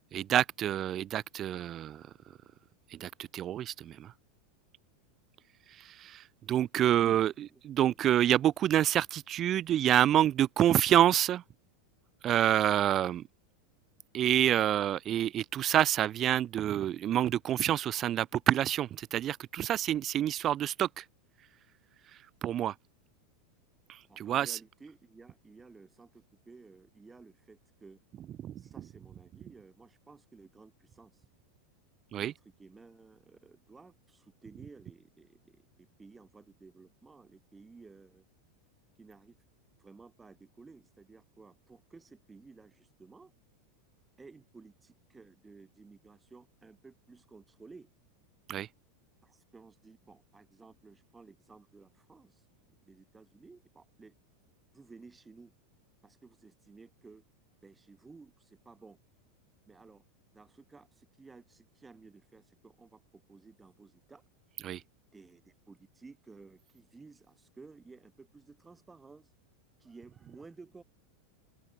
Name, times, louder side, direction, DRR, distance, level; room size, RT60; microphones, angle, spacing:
voice 1, 0.1-2.1 2.9-4.1 5.8-11.4 12.2-13.2 14.1-21.0 22.4-22.7 23.9-24.6 28.2-28.9 32.1-32.3 48.5-48.7 64.6-64.8, right 11 dB, 35° right, 1.8 m, -28 dB
voice 2, 7.0-8.0 24.1-28.0 28.6-31.2 32.2-38.2 39.0-39.4 39.8-43.3 44.2-47.9 49.2-52.4 52.8-54.1 54.7-55.5 56.0-57.2 57.6-59.0 59.7-60.0 60.3-64.2 65.1-69.3 69.8-70.8, right 4 dB, 15° right, 6.8 m, -55 dB
open air
hypercardioid pair, 110°, 0 cm